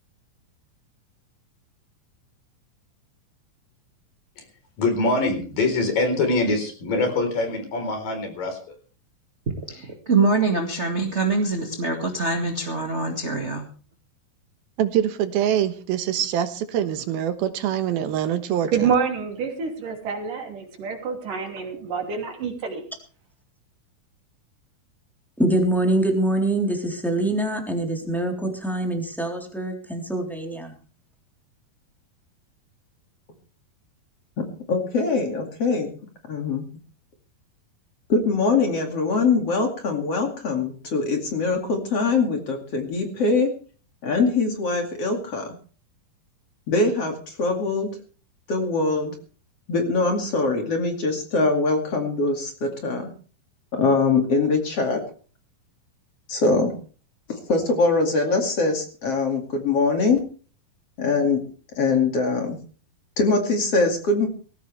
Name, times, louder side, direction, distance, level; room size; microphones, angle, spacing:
voice 1, 4.8-8.6, left 2 dB, 65° left, 5.8 m, -24 dB
voice 2, 9.7-13.6, right 3 dB, 30° right, 1.4 m, -24 dB
voice 3, 14.8-18.7, right 10 dB, 85° right, 3.1 m, -24 dB
voice 4, 18.7-22.8, right 6 dB, 60° right, 4.4 m, -27 dB
voice 5, 25.4-30.7, right 1 dB, ahead, 3.3 m, -24 dB
voice 6, 34.4-35.9 36.3-36.6 38.1-43.5 44.0-45.5 46.7-47.9 48.5-49.1 49.7-53.1 53.7-55.0 56.3-56.7 57.3-60.2 61.0-61.4 61.8-62.6 63.2-64.3, left 3 dB, 45° left, 3.1 m, -22 dB
19.5 x 16.0 x 3.4 m
omnidirectional pair, 4.3 m